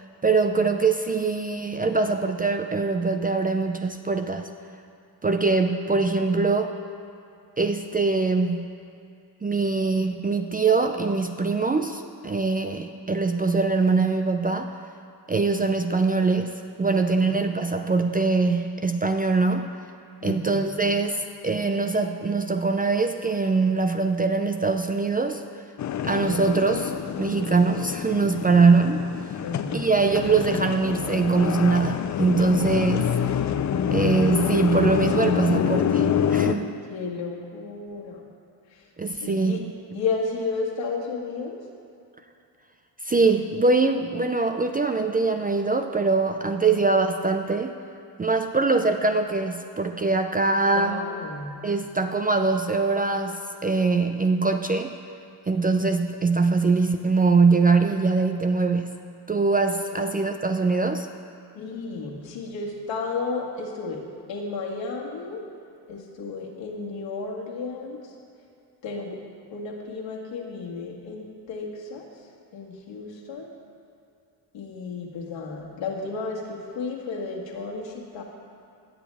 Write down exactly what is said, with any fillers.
Pero creo que sí, el pasaporte europeo te abre muchas puertas. Porque, por ejemplo, este, mi, mi tío y mis primos, eh, el esposo de la hermana de mi papá, ellos son españoles. Bueno, tienen el pasaporte español, ¿no? Entonces, eh, nos, a- nos tocó una vez que en la frontera en Estados Unidos, a nosotros, mexicanos, nos pararon y a ellos los dejaron irse como si nada. Entonces, eh, sí, por lo mismo el pasaporte. Qué locura. Sí, ¿Y, y has ido a Estados Unidos? sí, voy, bueno, últimamente ya no he ido, pero antes iba bastante, más por lo cercano que es, porque acá Claro. está como a doce horas eh, en coche, entonces está facilísimo llegar y ya de ahí te mueves. ¿Tú has, has ido a Estados Unidos? Sí, sí, yo he estado, estuve en Miami, estuve en New Orleans, tengo una prima que vive en Texas, en Houston, y pues nada, la última vez que fui fue de hecho a visitar.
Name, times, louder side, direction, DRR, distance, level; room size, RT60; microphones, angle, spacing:
voice 1, 0.2-4.5 5.2-6.7 7.6-8.8 9.4-14.7 15.3-19.7 20.2-25.4 26.0-26.9 27.2-29.4 29.7-33.1 33.9-36.7 39.0-39.7 43.0-47.7 48.2-51.0 51.6-54.9 55.5-58.9 59.3-61.1, right 4 dB, 20° right, 6 dB, 0.4 m, -23 dB
voice 2, 20.2-20.7 29.4-29.9 33.0-33.3 36.9-38.2 39.1-39.6 39.9-41.6 46.7-46.8 50.7-51.5 59.9-60.0 61.6-64.0 64.3-65.4 65.9-68.0 68.8-69.2 69.5-72.1 72.5-73.5 74.5-78.2, left 4 dB, 65° left, -2 dB, 2.0 m, -33 dB
sound 1, 25.8-36.5, left 9 dB, 40° left, 0.5 m, -26 dB
18.5 x 7.0 x 3.5 m, 2.6 s
cardioid pair, 80°, 47 cm